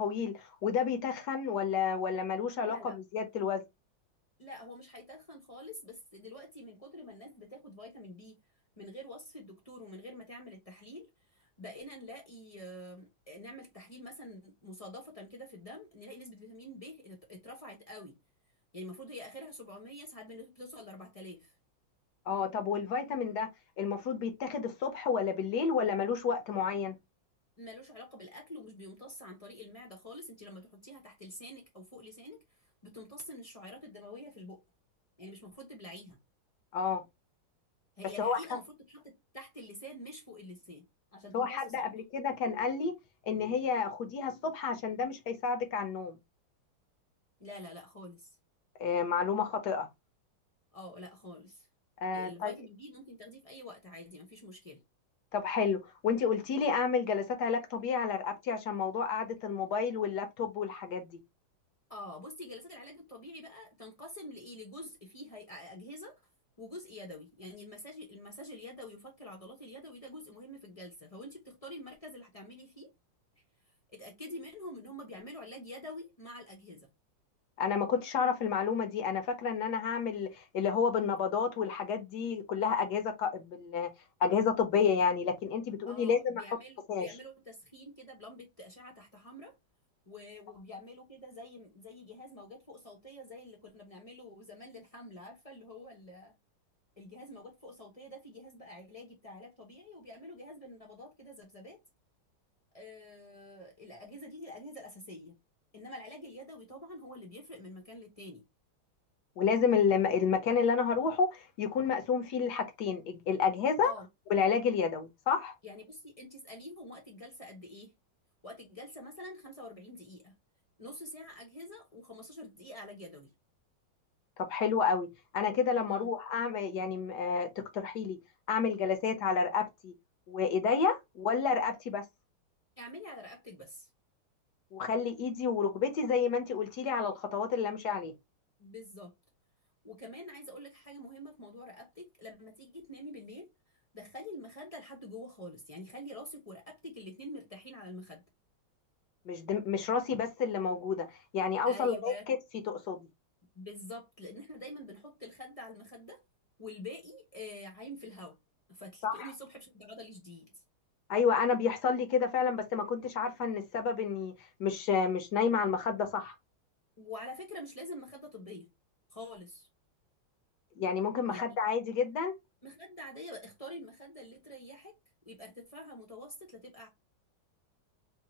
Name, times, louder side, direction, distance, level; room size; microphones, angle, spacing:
voice 1, 0.0-3.6 22.3-23.5 23.8-26.9 36.7-37.0 38.2-38.4 41.3-43.0 43.3-46.2 48.8-49.9 52.0-52.5 55.3-61.1 77.6-83.9 84.2-86.4 86.9-87.1 109.4-113.9 114.3-115.5 124.4-125.1 125.3-128.2 128.5-129.9 130.3-132.0 134.7-138.1 149.3-152.4 152.7-153.0 159.0-159.3 161.1-164.3 164.6-166.3 170.8-172.3, left 6 dB, 65° left, 1.1 m, -30 dB
voice 2, 2.6-2.9 4.4-8.4 8.8-11.1 11.3-18.2 18.7-21.5 27.6-32.4 32.8-34.6 35.2-36.2 38.0-40.8 41.1-41.9 47.4-48.3 50.7-51.7 52.1-54.8 61.9-66.1 66.6-72.9 73.9-76.9 85.9-89.5 90.1-96.3 97.0-101.8 102.7-105.4 105.7-108.4 113.8-114.1 115.6-117.9 118.4-120.3 120.8-123.3 125.9-126.1 132.8-133.9 138.6-139.1 139.8-143.5 143.9-148.2 151.7-152.3 153.5-156.2 156.6-158.4 158.7-160.5 167.0-168.7 169.1-169.7 171.3-171.4 172.6-174.9 175.2-176.9, left 1 dB, 35° left, 0.5 m, -47 dB
3.7 x 2.3 x 4.0 m
omnidirectional pair, 2.2 m